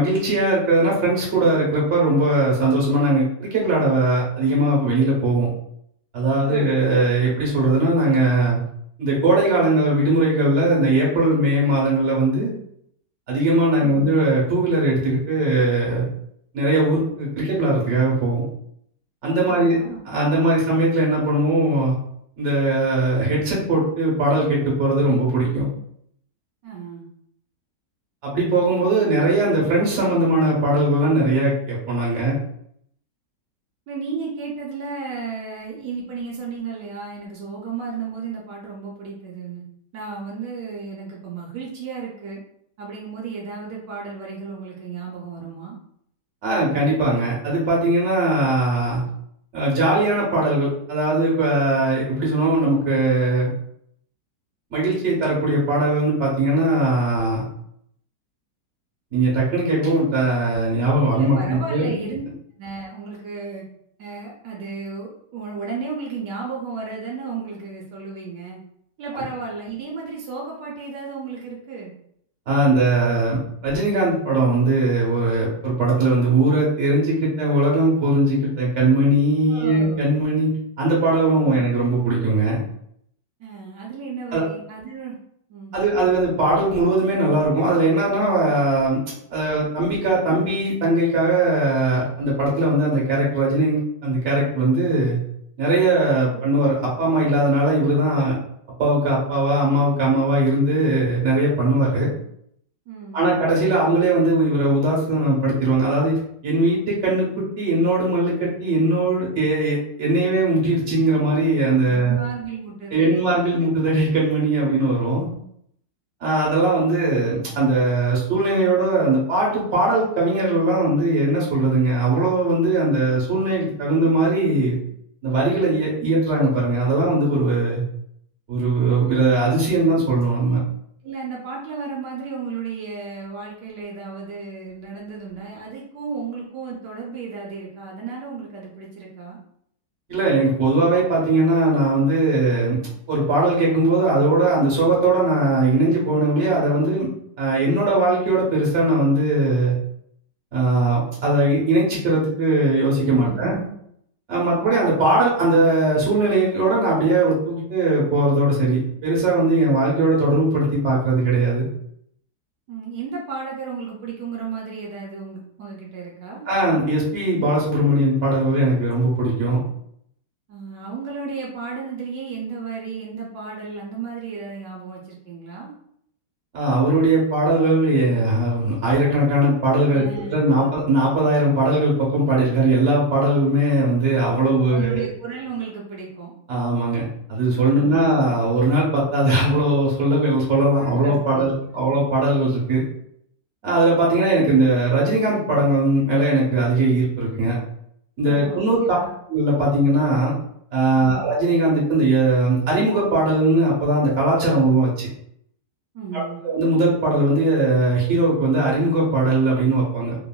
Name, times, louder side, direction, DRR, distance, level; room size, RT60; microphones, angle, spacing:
voice 1, 0.0-5.5 6.1-8.6 9.0-12.5 13.3-16.1 16.5-18.5 19.2-19.8 20.0-21.9 22.4-25.7 28.2-32.3 46.4-49.0 49.5-53.5 54.7-57.4 59.1-62.0 69.1-69.2 72.5-80.5 80.8-82.6 84.3-84.4 85.7-89.0 89.3-95.2 95.6-98.3 98.8-102.1 103.1-106.1 106.4-112.1 112.9-115.3 116.2-124.7 125.2-127.8 128.5-130.6 140.1-142.8 143.1-147.1 147.4-149.8 150.5-153.6 154.3-161.7 166.5-169.6 176.5-180.0 180.3-185.0 186.5-192.8 193.6-197.6 198.2-198.8 199.3-200.3 200.7-205.1 206.4-210.1, right 2 dB, 45° right, -5 dB, 1.2 m, -19 dB
voice 2, 6.4-6.8 13.8-14.1 19.5-20.0 26.6-27.1 33.9-39.6 39.9-42.4 42.8-45.8 61.1-62.2 62.6-63.6 64.0-68.6 69.0-71.9 79.5-80.1 83.4-85.2 85.5-85.7 102.9-103.4 111.9-113.3 115.3-115.4 131.0-139.4 153.2-153.7 154.4-154.7 162.7-166.5 170.5-175.7 179.9-180.9 184.7-186.3 187.7-188.2 190.8-192.1 198.2-199.1 201.0-201.3 205.9-206.4, right 5 dB, 80° right, -2 dB, 1.3 m, -33 dB
2.9 x 2.6 x 2.2 m, 0.70 s
omnidirectional pair, 1.9 m